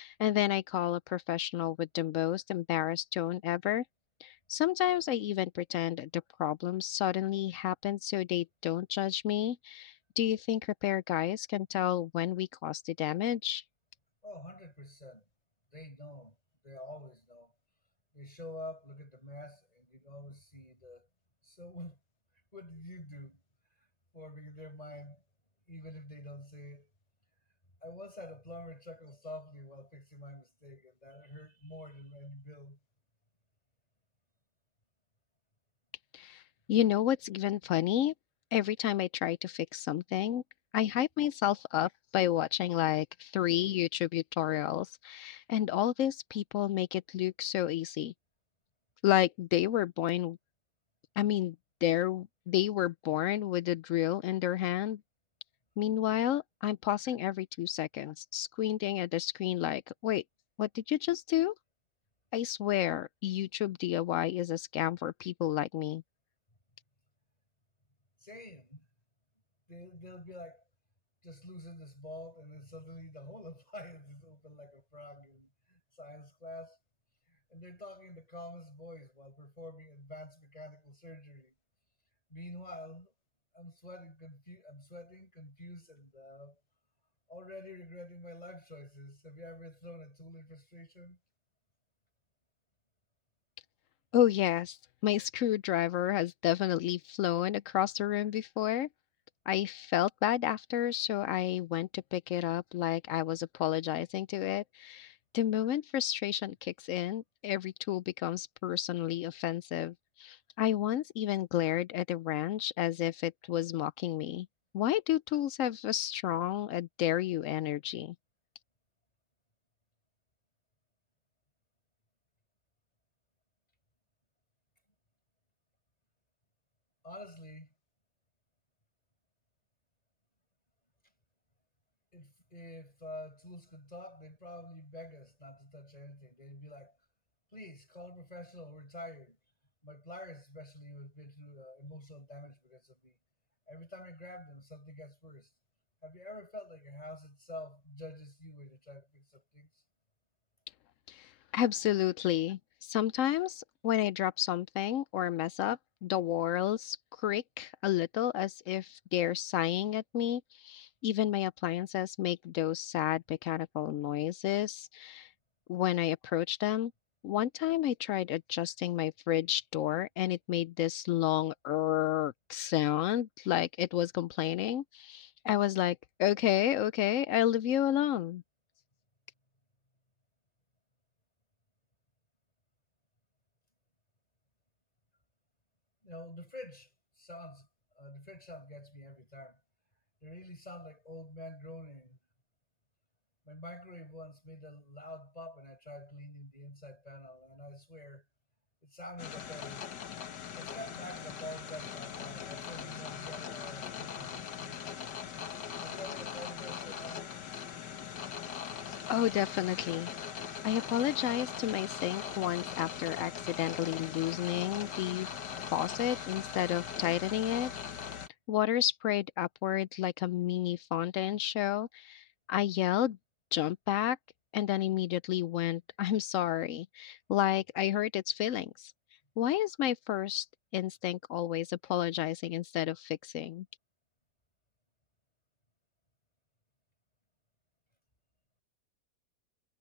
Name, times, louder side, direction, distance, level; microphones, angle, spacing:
voice 1, 0.0-3.8 4.2-13.6 36.1-36.4 36.7-38.1 38.5-40.4 40.7-48.1 49.0-50.4 51.2-51.5 51.8-55.0 55.8-60.2 60.6-61.5 62.3-66.0 94.1-98.9 99.5-114.5 114.7-118.1 151.1-165.3 165.7-166.9 167.2-178.4 209.1-210.1 210.4-217.7 218.5-223.2 223.5-224.2 224.5-228.9 229.4-230.5 230.7-233.7, left 13 dB, 70° left, 0.8 m, -31 dB
voice 2, 14.2-15.2 15.7-16.4 16.6-17.5 18.1-21.1 21.4-22.0 22.5-23.4 24.1-25.2 25.7-26.9 27.8-32.8 68.2-68.9 69.7-70.6 71.2-76.8 77.3-81.5 82.3-83.1 83.5-86.6 87.3-91.2 127.0-127.7 132.1-137.0 137.5-139.4 139.8-143.2 143.7-145.5 146.0-149.7 186.0-187.7 187.9-189.6 190.2-192.2 193.4-198.2 198.8-199.9 200.5-204.9 205.8-207.4, left 1 dB, 20° left, 6.5 m, -47 dB
sound 1, 199.2-218.3, left 8 dB, 85° left, 1.8 m, -41 dB
omnidirectional pair, 1.8 m